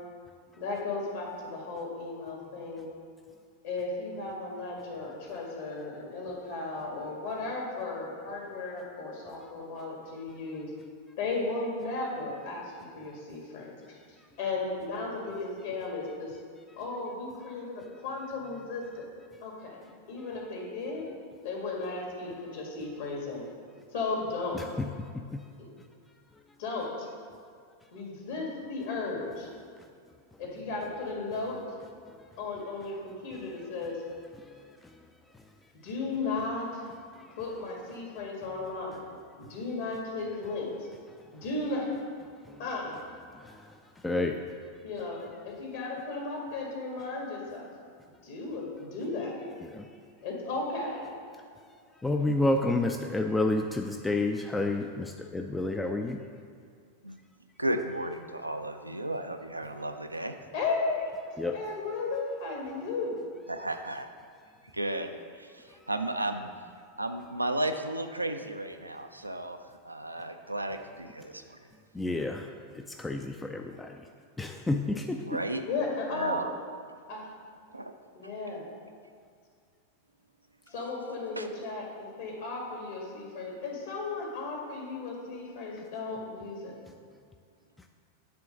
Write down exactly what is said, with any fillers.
that goes back to the whole email thing. If you have a Ledger or Trezor, Illipal, or whatever hardware or software wallet you use, they will never ask you for your seed phrase. And now the biggest scam is this, oh, we created the quantum resistant. Okay, even if they did, they wouldn't ask you to put your seed phrase in. So don't. Don't. Resist the urge. If you got to put a note on, on your computer that says, do not put my seed phrase online. Do not click links. Do not. Ah. Right. You know, if you got to put them up there to remind yourself, do do that. Yeah. It's okay. Well, we welcome Mister Ed Willie to the stage. Hi, Mister Ed Willie. How are you? Good morning to all of you. I hope you're having a lovely day. Hey, yep. Ed Willie, how you doing? Good. I'm, I'm, I'm, my life's a little crazy right now, so uh, glad I can do this. Yeah, it's crazy for everybody. Right? Yeah. Oh. Uh, yeah. Someone put in the chat, if they offer you a seed phrase, if someone offers you a seed phrase, don't use it.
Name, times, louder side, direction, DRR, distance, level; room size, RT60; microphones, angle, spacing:
voice 1, 0.6-2.9 3.6-10.7 11.2-13.7 14.4-16.4 16.8-19.1 19.4-19.8 20.1-21.1 21.4-23.5 23.9-24.6 26.6-27.1 27.9-29.5 30.4-31.6 32.4-34.0 35.8-36.8 37.4-39.0 39.4-40.9 41.3-41.9 42.6-42.9 44.8-47.7 48.2-49.3 50.2-51.1 60.5-61.1 61.5-63.2 75.7-76.4 77.1-77.3 78.2-78.6 80.7-86.7, left 3 dB, 55° left, -1 dB, 1.8 m, -35 dB
voice 2, 24.5-24.9 25.1-25.4 34.4-34.6 42.5-42.6 43.3-43.7 44.0-44.4 49.6-49.9 52.0-56.2 61.4-61.6 71.9-72.5 72.7-74.0 74.4-75.4, left 2 dB, 10° left, 4 dB, 0.4 m, -30 dB
voice 3, 57.6-60.3 63.5-64.1 64.7-66.5 67.0-69.6 69.8-71.6 75.2-75.6 76.1-76.5 77.7-77.9 78.2-78.3 81.4-81.5, right 1 dB, 85° right, 7 dB, 0.4 m, -34 dB
8.4 x 3.8 x 6.2 m, 2.2 s
figure-of-eight pair, 90°, 0 cm